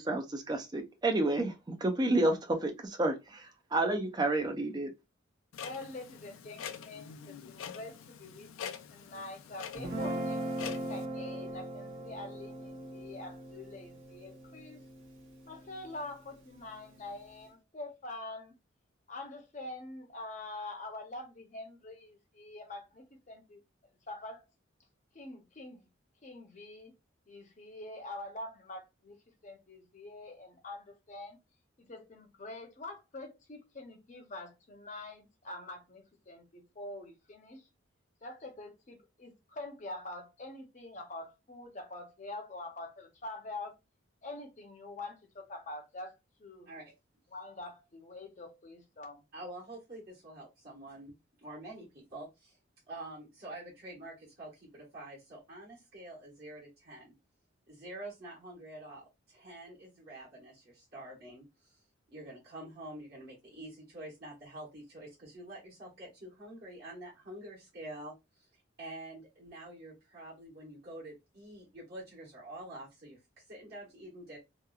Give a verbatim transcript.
Sounds disgusting. Anyway, completely off topic. Sorry. I'll let you carry on, Edith. Well, ladies and gentlemen, it's been great to be with you tonight. I've been watching again. I can see Aline is here, Abdullah is here, Chris, Marcella, forty-nine, Naeem, Stefan, Anderson, uh, our lovely Henry is here, Magnificent is Sabat, King, King, King V is here, our lovely Magnificent is here, and Anderson. It has been great. What great tip can you give us tonight, uh, Magnificent, before we finish? Just a great tip. It can be about anything, about food, about health, or about travel, anything you want to talk about, just to All right. wind up the weight of wisdom. Uh, well, hopefully this will help someone or many people. Um, so I have a trademark. It's called Keep It a Five. So on a scale of zero to ten, zero's not hungry at all. ten is ravenous. You're starving. You're going to come home. You're going to make the easy choice, not the healthy choice, because you let yourself get too hungry on that hunger scale. And now you're probably, when you go to eat, your blood sugars are all off. So you're sitting down to eat and dip,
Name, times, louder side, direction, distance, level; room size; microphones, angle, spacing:
voice 1, 0.0-4.9, right 2 dB, 20° right, 0.4 m, -30 dB
Clock, 5.5-11.1, left 7 dB, 85° left, 0.3 m, -45 dB
voice 2, 5.6-14.8 15.5-18.6 19.1-23.6 24.1-24.4 25.1-25.8 26.2-26.9 27.3-29.2 29.4-31.4 31.8-37.7 38.2-43.8 44.2-46.7 47.3-49.2, left 2 dB, 35° left, 0.6 m, -45 dB
Guitar, 9.7-16.1, right 1 dB, 70° right, 1.1 m, -40 dB
voice 3, 49.3-51.1 51.4-52.6 52.9-57.1 57.7-61.8 62.1-74.4, right 1 dB, 50° right, 1.2 m, -47 dB
2.9 x 2.2 x 2.3 m
head